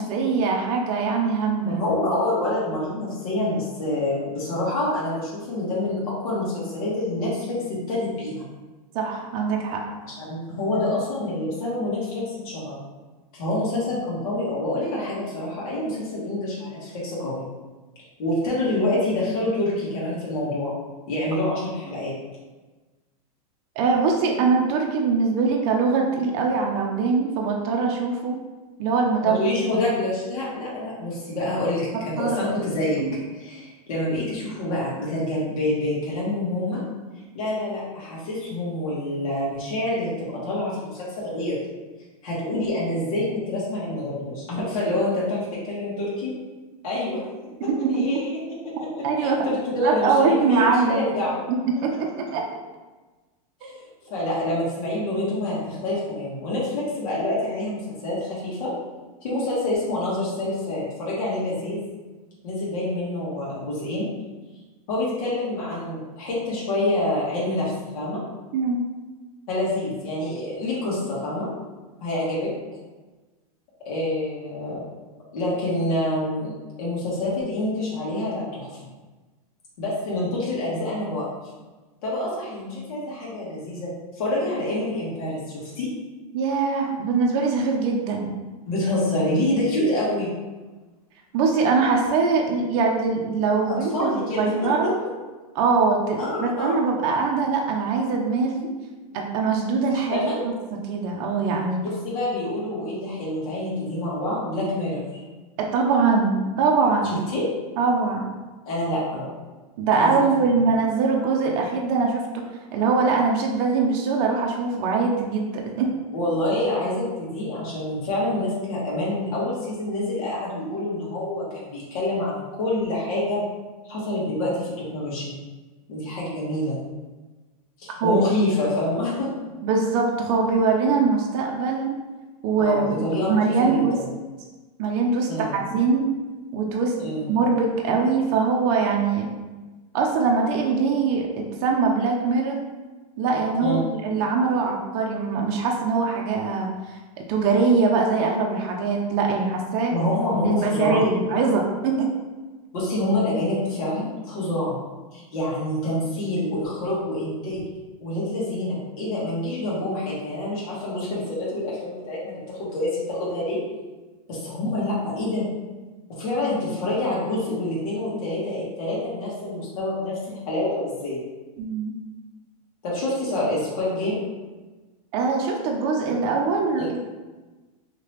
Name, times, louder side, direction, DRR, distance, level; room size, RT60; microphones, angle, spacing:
voice 1, 0.0-1.8 8.9-9.8 23.8-28.4 28.8-29.5 32.2-32.5 33.0-33.1 47.8-48.1 49.0-49.5 49.8-51.1 51.5-52.4 53.6-53.8 68.5-68.9 86.3-88.3 91.3-95.0 95.6-98.7 99.1-100.5 100.9-101.9 105.6-107.2 107.8-108.3 109.8-112.4 112.7-116.0 128.0-128.4 129.6-132.0 132.4-134.0 134.8-136.1 136.5-137.0 137.3-139.4 139.9-142.6 143.2-146.7 147.3-149.9 150.4-152.1 171.6-171.9 175.1-177.0, right 4 dB, 45° right, 0 dB, 0.5 m, -22 dB
voice 2, 1.6-7.6 7.9-8.4 10.0-12.7 13.3-17.5 18.2-20.7 21.1-22.1 29.2-33.0 33.4-36.8 37.3-41.6 42.2-46.3 46.8-47.2 47.6-48.4 48.6-51.5 54.0-58.7 59.2-61.9 62.4-64.1 64.9-68.2 69.5-71.5 72.0-72.5 73.8-74.8 75.3-76.5 76.8-78.8 79.8-81.2 82.0-83.9 84.2-85.9 88.7-90.3 93.6-94.5 96.2-97.0 100.1-100.4 101.8-105.2 107.3-107.4 108.6-109.3 109.9-110.1 116.1-123.4 123.9-125.3 125.9-126.8 127.8-129.3 132.6-133.3 133.6-134.0 135.3-135.5 137.0-137.3 143.6-143.8 149.9-151.0 152.7-154.8 155.1-157.7 158.0-163.6 164.3-165.4 166.1-171.2 172.8-174.2 176.8-177.0, left 1 dB, 70° left, -7 dB, 1.3 m, -27 dB
3.1 x 2.9 x 3.0 m, 1.2 s
supercardioid pair, 140°, 19 cm